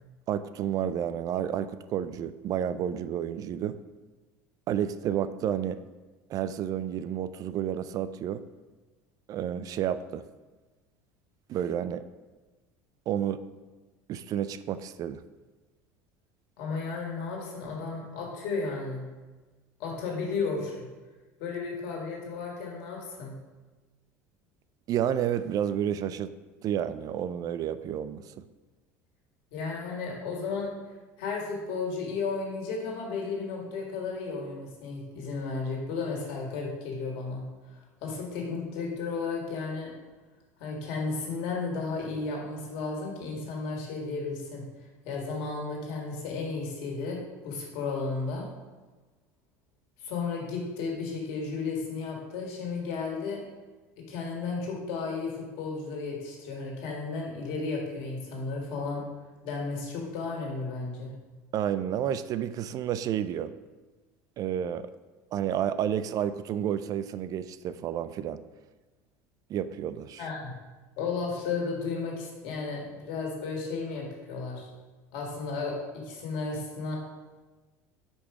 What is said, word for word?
Aykut'un vardı yani. Ay- Aykut golcü. Bayağı golcü bir oyuncuydu. Alex de baktı hani her sezon yirmi otuz gol arası atıyor. Ee, şey yaptı. Böyle hani onu üstüne çıkmak istedi. Ama yani ne yapsın, adam atıyor yani. Atabiliyor. Böyle bir kabiliyeti varken ne yapsın? Yani evet biraz böyle şaşırttı yani onun öyle yapıyor olması. Yani hani o zaman her futbolcu iyi oynayacak ama belli bir noktaya kadar iyi oynamasına izin verecek. Bu da mesela garip geliyor bana. Asıl teknik direktör olarak yani hani kendisinden de daha iyi yapması lazım ki insanlar şey diyebilsin. Ya zamanında kendisi en iyisiydi bu spor alanında. Sonra gitti bir şekilde jübilesini yaptı. Şimdi geldi kendinden çok daha iyi futbolcuları yetiştiriyor. Hani kendinden ileri yapıyor insanları falan denmesi çok daha önemli bence. Aynen ama işte bir kısımda şey diyor. Ee, hani A- Alex Aykut'un gol sayısını geçti falan filan yapıyorlar. Ha. O lafları da duymak ist yani biraz böyle şey mi yapıyorlar? Aslında ara- ikisinin arasına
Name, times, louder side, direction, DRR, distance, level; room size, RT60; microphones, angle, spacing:
voice 1, 0.3-3.8 4.7-5.8 6.3-8.4 9.3-10.2 11.5-12.0 13.1-13.4 14.1-15.2 24.9-26.3 26.6-28.3 61.5-63.5 64.4-64.9 65.3-68.4 69.5-70.3, right 10 dB, 45° right, 13 dB, 0.3 m, -30 dB
voice 2, 16.6-19.0 19.8-20.9 21.4-23.4 29.5-30.7 31.2-37.4 38.0-39.9 40.6-44.6 45.0-48.5 50.0-53.4 54.0-59.1 59.4-61.1 70.2-70.5 71.0-74.7 75.1-77.0, left 4 dB, 70° left, -1 dB, 1.7 m, -33 dB
5.2 x 4.9 x 4.6 m, 1.2 s
hypercardioid pair, 85°, 8 cm